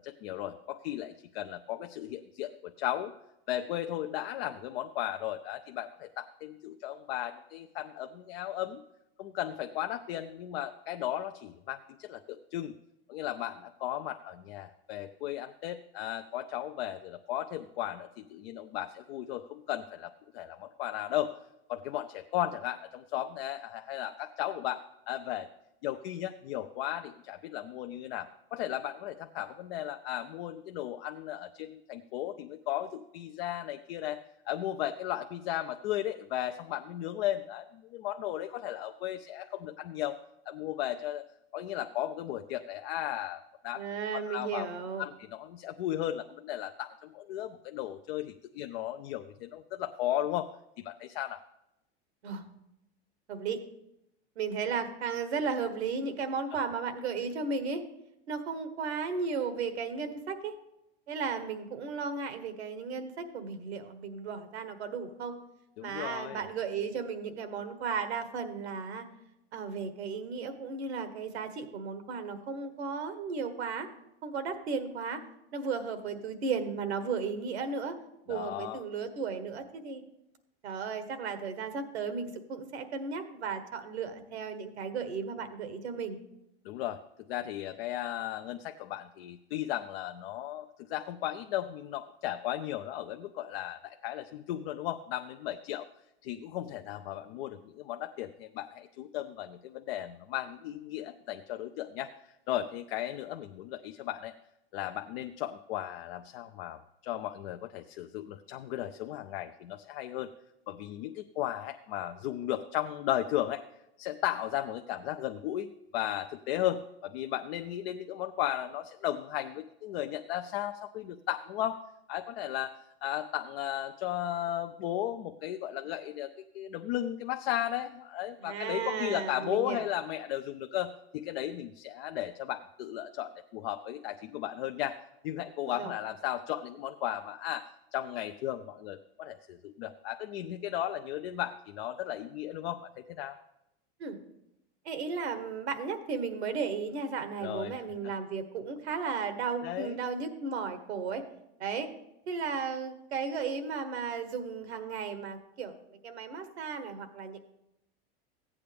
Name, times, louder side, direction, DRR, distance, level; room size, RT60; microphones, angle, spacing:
voice 1, 0.0-3.1 3.5-8.8 9.2-12.7 13.1-21.3 21.7-25.5 25.8-40.2 40.5-41.2 41.5-43.8 44.1-44.7 45.0-50.5 50.8-51.4 65.8-66.4 78.3-78.8 86.6-87.0 87.3-95.9 96.2-104.3 104.7-110.3 110.7-113.6 114.0-121.8 122.1-135.0 135.2-143.4 147.4-147.8 149.6-150.0, left 13 dB, 65° left, 7 dB, 0.6 m, -35 dB
voice 2, 43.8-45.0 52.2-52.4 53.3-53.6 54.4-57.8 58.3-60.5 61.1-65.4 65.8-69.0 69.5-73.9 74.2-75.2 75.5-77.9 78.3-80.0 80.6-86.2 128.4-129.9 135.8-135.9 144.0-144.2 144.8-151.2 151.6-151.9 152.3-157.4, right 5 dB, 90° right, 9 dB, 1.4 m, -35 dB
14.5 x 8.5 x 3.4 m, 0.86 s
hypercardioid pair, 110°, 32 cm